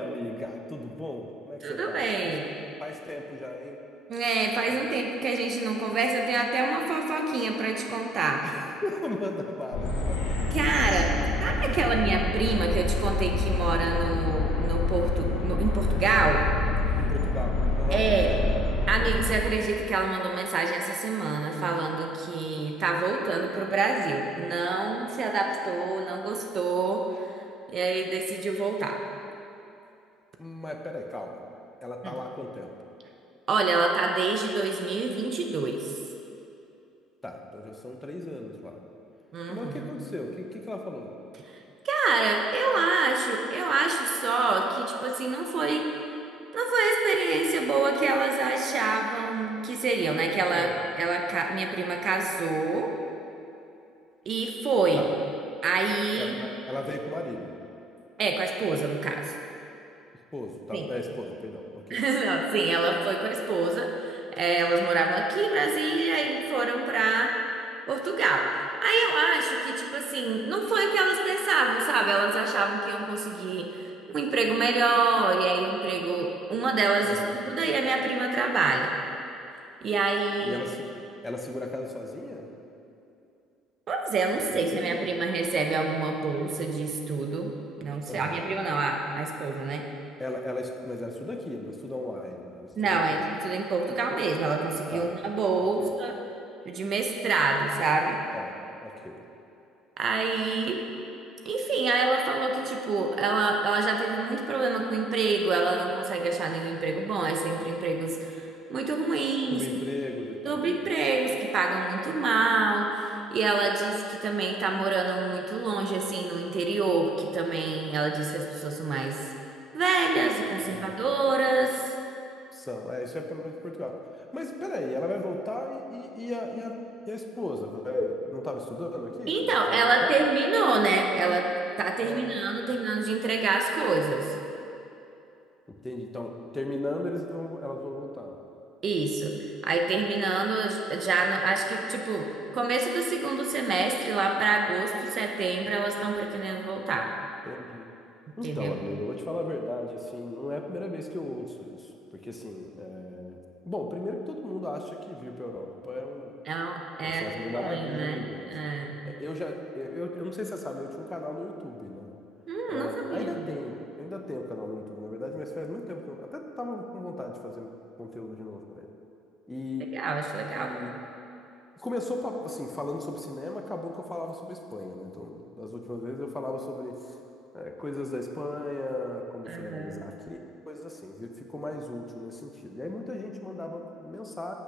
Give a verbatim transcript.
Amiga, tudo bom? Como é que você Tudo tá? bem. Faz tempo já, hein? É, faz um tempo que a gente não conversa, eu tenho até uma fofoquinha pra te contar. Manda bala. Cara, sabe aquela minha prima que eu te contei que mora no, no Porto, no- em Portugal? Em Portugal. Aham. É, amigo, você acredita que ela mandou mensagem essa semana falando que tá voltando pro Brasil? Não se adaptou, não gostou, e aí decidiu voltar. Mas peraí, calma. Ela tá lá há quanto tempo? Olha, ela tá desde dois mil e vinte e dois. Tá, então já são três anos lá. Mas o que aconteceu? O que, que, que ela falou? Cara, eu acho, eu acho só que, tipo assim, não foi, não foi a experiência boa que elas achavam que seriam, né? Que ela, ela, ca- minha prima casou e foi. Tá. Aí, Ela, ela veio com o marido. é, com a esposa, no caso. Esposo, tá? É Sim. esposa, perdão. Ok. Não, sim, ela foi com a esposa. É, elas moravam aqui em Brasília e foram pra Portugal. Aí eu acho que, tipo assim, não foi o que elas pensavam, sabe? Elas achavam que iam conseguir um emprego melhor, e aí um emprego. Uma delas estuda e a minha prima trabalha. E E ela, aí. se- ela segura a casa sozinha? Pois é, eu não sei se a minha prima recebe alguma bolsa de estudo. Não sei. A minha prima não, a, a esposa, né? Ela, ela, estu- mas ela estuda aqui, não estuda online. Ela estuda Não, aqui. é tudo em Portugal mesmo. Ela conseguiu Tá. uma bolsa de mestrado, sabe? Tá, ok. Aí, enfim, aí ela falou que, tipo, ela, ela já teve muito problema com o emprego, ela não consegue achar nenhum emprego bom, é sempre empregos muito ruins, Subemprego e tal. subempregos que pagam muito mal. E ela disse que também tá morando muito longe, assim, no interior, que também ela disse que as pessoas são mais velhas e conservadoras. São, é, isso é problema de Portugal. Mas peraí, ela vai voltar e, e- e a, e a- e a esposa? Vai- Não estava estudando aqui? Então, ela terminou, né? Ela tá terminando, terminando de entregar as coisas. Entendi. Então, terminando, eles vão, elas vão voltar. Isso. Aí terminando, já no- acho que tipo, começo do segundo semestre, lá para agosto, setembro, elas estão pretendendo voltar. Entendi. Então, Entendeu? amigo, eu vou te falar a verdade, assim, não é a primeira vez que eu ouço isso. Porque, assim, é... bom, primeiro que todo mundo acha que vir para a Europa é um... Não, são as mil é ruim, né? maravilhas. É. Eu já, eu, eu não sei se você sabe, eu tinha um canal no YouTube, né? Hum, não É, ainda sabia. tenho, ainda tenho um canal no YouTube, na verdade, mas faz muito tempo que eu até tava com vontade de fazer conteúdo de novo com ele. E, Legal, acho legal. e começou pa- assim, falando sobre cinema, acabou que eu falava sobre Espanha, né? Então, das últimas vezes eu falava sobre é, coisas da Espanha, como se organizar aqui, coisas assim. Ficou mais útil nesse sentido. E aí muita gente mandava mensagem.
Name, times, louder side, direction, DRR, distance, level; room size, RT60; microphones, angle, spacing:
voice 1, 0.0-2.3 2.8-3.8 4.7-4.8 8.4-10.3 11.7-11.8 17.0-18.5 30.4-31.4 31.8-32.7 37.2-38.8 39.5-41.1 50.5-50.8 54.9-55.1 56.1-57.5 60.3-62.0 77.0-77.3 80.4-80.9 81.2-82.5 84.5-85.1 88.1-88.4 90.2-93.2 94.9-95.1 95.6-95.9 98.3-98.5 98.8-99.2 109.5-110.9 120.6-121.0 122.5-130.2 132.0-132.7 135.7-138.4 147.5-147.9 148.4-153.4 153.6-156.4 157.0-158.6 159.0-162.1 162.7-168.9 169.5-169.9 170.5-171.0 171.8-177.2 177.5-180.4 180.7-184.5, left 1 dB, 15° left, 2 dB, 1.0 m, -36 dB
voice 2, 1.6-2.5 4.1-8.4 10.5-11.1 11.4-16.4 17.9-18.3 18.9-27.4 27.7-29.0 32.0-32.1 33.5-35.9 39.3-39.9 41.8-45.9 46.5-50.7 51.0-52.9 54.3-55.0 55.6-56.3 58.2-59.3 60.7-60.9 61.9-67.3 67.9-78.9 79.8-80.6 83.9-87.5 87.8-89.9 92.8-96.1 96.7-98.2 100.0-100.8 101.4-109.6 110.5-119.3 119.7-121.8 129.3-131.5 131.8-134.3 138.8-139.3 139.6-147.1 148.4-148.7 156.5-157.3 157.5-158.2 158.5-159.0 162.5-163.3 169.9-170.7 179.5-180.0, right 3 dB, 50° right, 3 dB, 0.9 m, -27 dB
sound 1, 9.7-19.3, left 2 dB, 70° left, 1.6 m, -27 dB
8.1 x 6.4 x 5.1 m, 2.7 s
hypercardioid pair, 60°, 0 cm